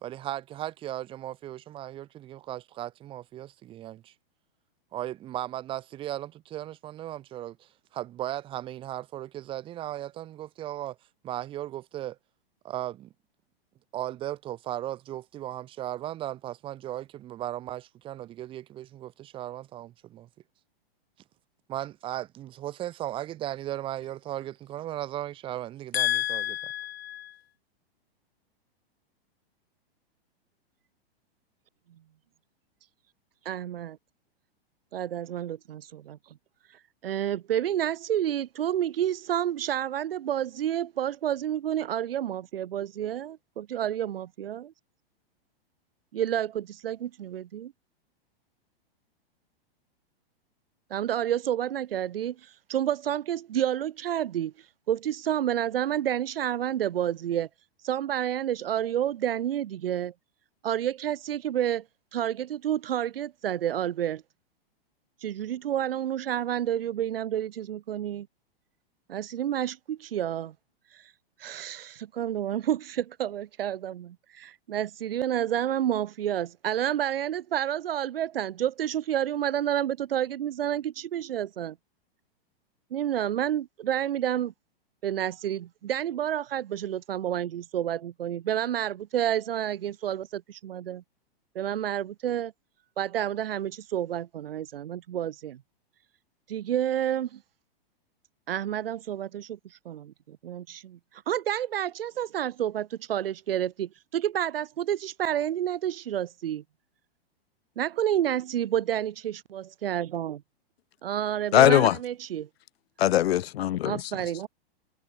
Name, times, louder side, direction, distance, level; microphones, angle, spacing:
voice 1, 0.0-4.1 4.9-11.0 11.2-12.2 12.6-13.1 13.9-20.3 21.7-26.7, right 13 dB, 15° right, 1.9 m, -36 dB
voice 2, 25.9-27.3 111.5-112.0 113.0-114.1, left 12 dB, 75° left, 0.7 m, -23 dB
voice 3, 33.4-34.0 34.9-36.2 37.0-44.7 46.1-47.7 50.9-52.4 52.7-54.5 54.9-57.5 57.8-60.1 60.6-61.8 62.1-64.2 65.2-68.3 69.1-70.5 70.9-71.0 71.4-81.8 82.9-84.5 85.0-91.0 91.5-92.5 93.0-95.6 96.5-97.4 98.5-99.6 99.8-101.0 101.3-106.6 107.8-110.4 111.0-112.5 113.8-114.5, right 11 dB, 65° right, 5.0 m, -29 dB
hypercardioid pair, 170°, 31 cm